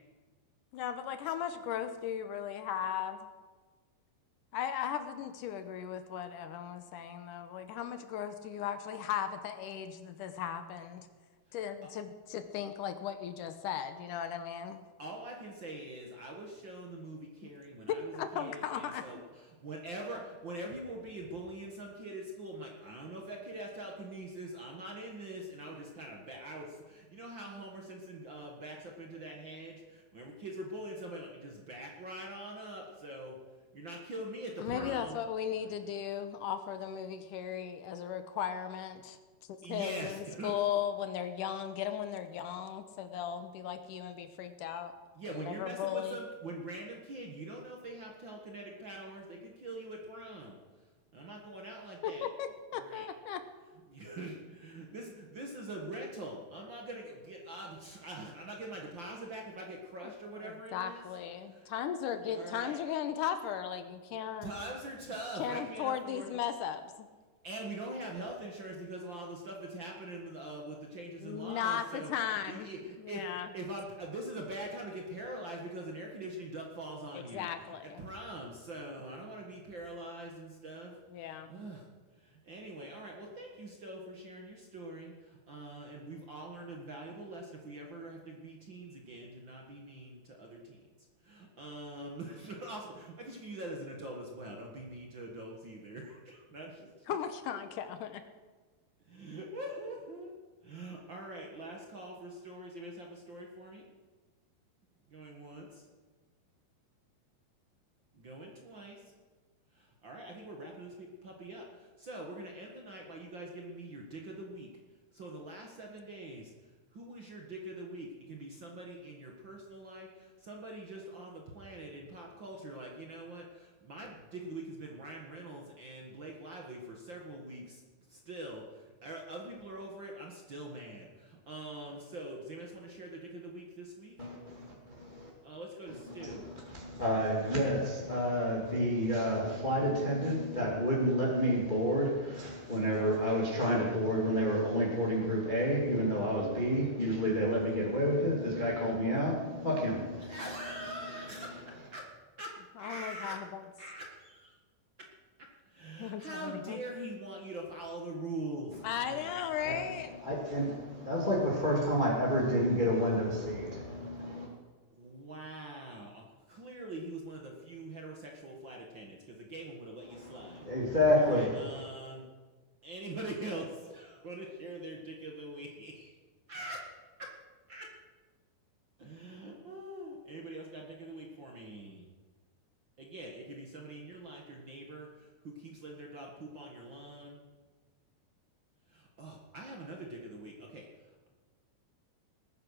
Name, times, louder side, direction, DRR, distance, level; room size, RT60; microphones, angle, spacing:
voice 1, 0.7-3.2 4.5-11.1 11.5-14.8 17.9-19.0 34.6-39.2 39.7-44.9 45.3-46.2 52.0-53.4 60.0-64.7 65.4-67.1 71.2-72.7 73.0-73.5 77.1-78.1 81.1-81.5 97.1-98.2 152.8-153.6 156.0-156.8 158.8-160.1, left 9 dB, 75° left, 9 dB, 2.0 m, -37 dB
voice 2, 15.0-33.4 33.7-35.2 35.5-35.7 39.6-40.6 45.1-50.6 51.1-52.3 52.8-53.1 53.9-61.0 61.5-61.7 62.2-62.8 64.4-66.3 67.4-81.9 82.2-90.8 91.2-97.2 99.1-100.4 100.6-103.8 105.1-105.8 108.1-109.0 109.7-114.7 115.1-116.5 116.9-127.8 128.1-134.1 135.4-136.5 150.2-151.6 151.9-152.1 152.4-153.4 153.8-154.5 155.0-155.1 155.4-159.3 164.9-172.2 172.8-176.1 176.5-176.9 177.2-177.3 177.7-177.9 179.0-182.1 183.0-187.4 188.9-190.9, right 1 dB, 55° right, 0 dB, 1.3 m, -44 dB
voice 3, 134.2-135.3 136.3-150.4 151.0-151.1 159.6-159.8 160.2-164.5 170.1-171.8, equal, 15° left, -4 dB, 2.2 m, -30 dB
20.0 x 9.7 x 6.4 m, 1.3 s
omnidirectional pair, 4.6 m